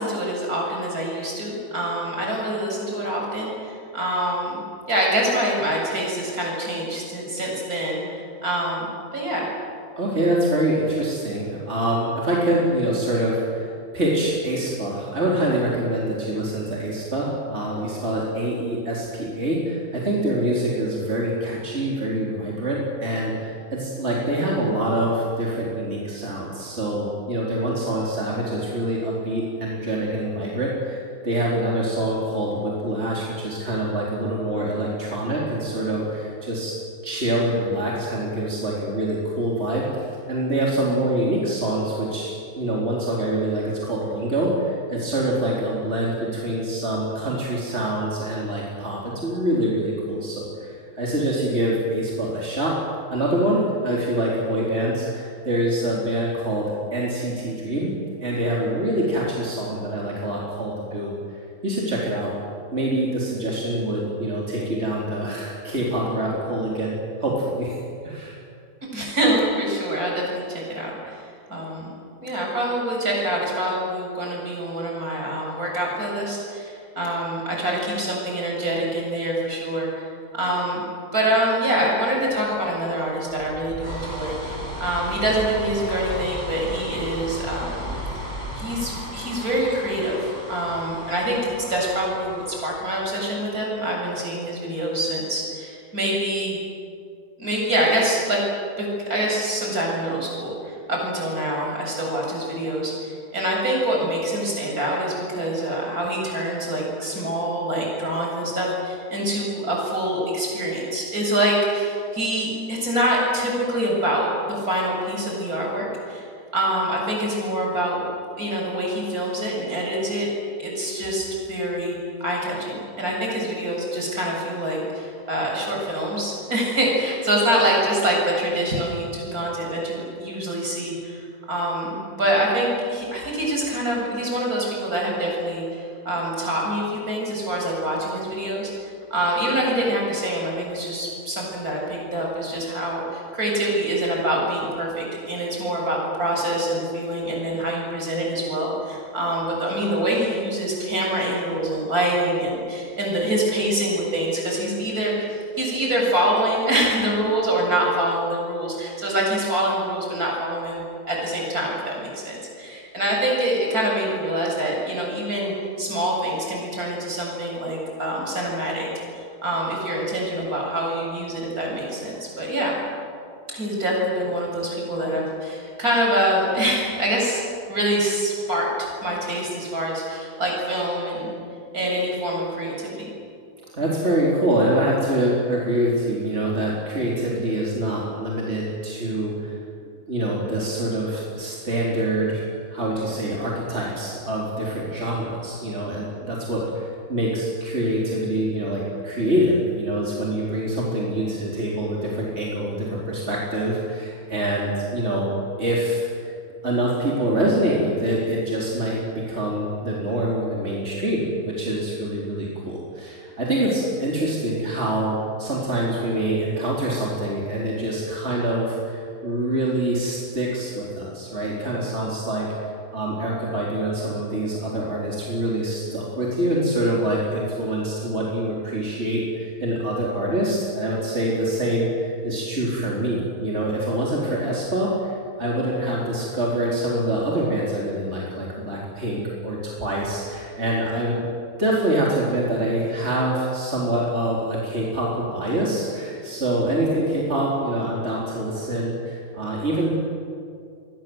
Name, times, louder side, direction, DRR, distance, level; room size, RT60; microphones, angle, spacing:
voice 1, 0.0-4.6 4.9-9.5 68.8-71.2 71.5-71.9 72.2-80.0 80.4-80.8 81.1-87.9 88.6-96.6 97.4-98.4 98.8-116.2 116.5-118.1 118.4-120.3 120.6-138.7 139.1-168.9 169.1-172.8 173.5-177.4 177.7-181.3 181.7-183.0, right 1 dB, 75° right, -2 dB, 8.2 m, -25 dB
voice 2, 10.0-36.7 37.0-52.8 53.1-57.9 58.2-61.4 61.6-62.3 62.7-68.4 183.7-189.6 190.1-192.4 192.7-206.3 206.6-222.5 222.9-235.1 235.4-241.2 241.6-249.9, right 1 dB, 45° right, -4 dB, 4.4 m, -25 dB
sound 1, 83.3-93.8, equal, 30° right, 7.4 m, -35 dB
29.0 x 22.5 x 8.0 m, 2.3 s
omnidirectional pair, 1.6 m